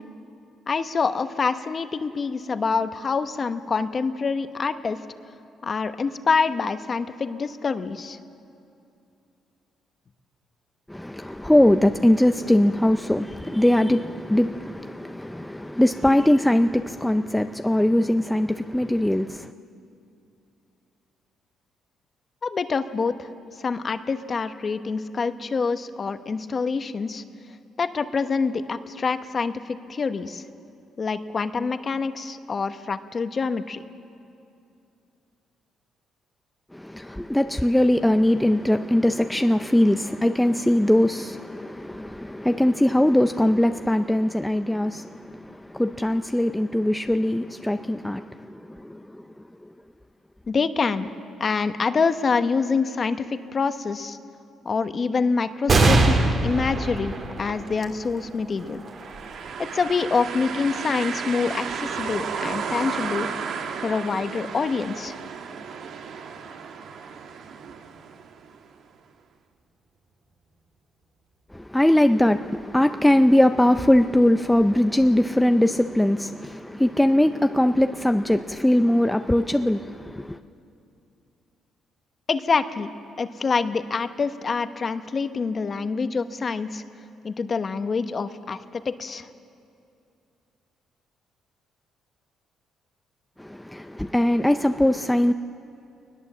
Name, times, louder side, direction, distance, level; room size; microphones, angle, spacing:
voice 1, 0.7-5.0 5.6-8.2 22.4-23.3 23.6-27.2 27.8-30.4 31.0-33.8 50.5-51.1 51.4-54.2 54.6-58.8 59.6-63.3 63.8-65.2 82.3-82.9 83.2-86.8 87.2-89.3, left 4 dB, 35° left, 1.0 m, -26 dB
voice 2, 10.9-19.5 36.7-49.2 71.5-80.4 93.4-95.3, left 1 dB, 5° left, 0.5 m, -21 dB
sound 1, 55.7-62.6 63.2-63.3 64.4-65.0, right 2 dB, 45° right, 2.5 m, -26 dB
sound 2, 58.9-68.7, right 6 dB, 65° right, 1.3 m, -33 dB
22.0 x 20.0 x 7.4 m
cardioid pair, 105°, 0 cm